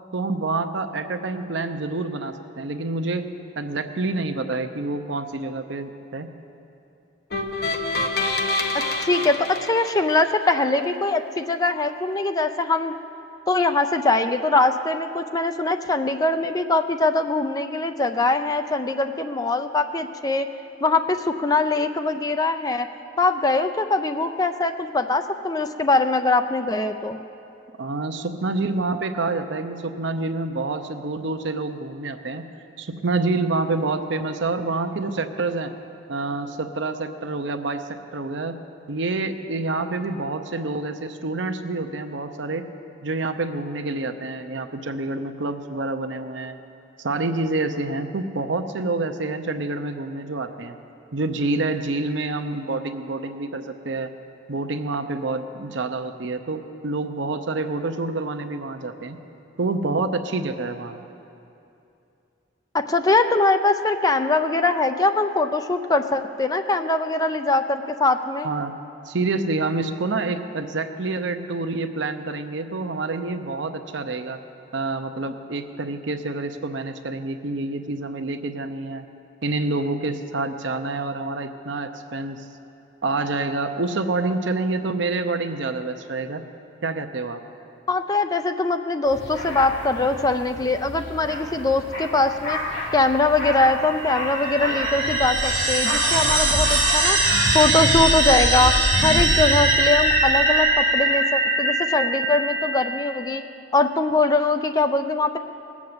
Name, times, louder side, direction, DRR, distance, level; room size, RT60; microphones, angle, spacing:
voice 1, 0.1-3.3 3.6-6.3 27.8-32.4 32.8-35.7 36.1-38.6 38.9-42.6 43.0-46.6 47.0-50.8 51.1-54.1 54.5-59.2 59.6-61.0 68.4-68.7 69.1-74.4 74.7-79.0 79.4-82.5 83.0-86.4 86.8-87.4, right 3 dB, 75° right, 8 dB, 0.7 m, -27 dB
sound 1, 7.3-10.5, left 2 dB, 55° left, 1.1 m, -27 dB
voice 2, 8.7-13.0 13.5-20.5 20.8-22.9 23.2-27.2 62.7-68.5 87.9-92.6 92.9-97.2 97.5-103.4 103.7-105.4, left 2 dB, 20° left, 8 dB, 0.4 m, -22 dB
sound 2, 89.1-97.7, left 1 dB, 70° left, 2.6 m, -32 dB
sound 3, 93.8-103.1, right 2 dB, 20° right, 2.6 m, -21 dB
18.5 x 7.3 x 7.9 m, 2.7 s
head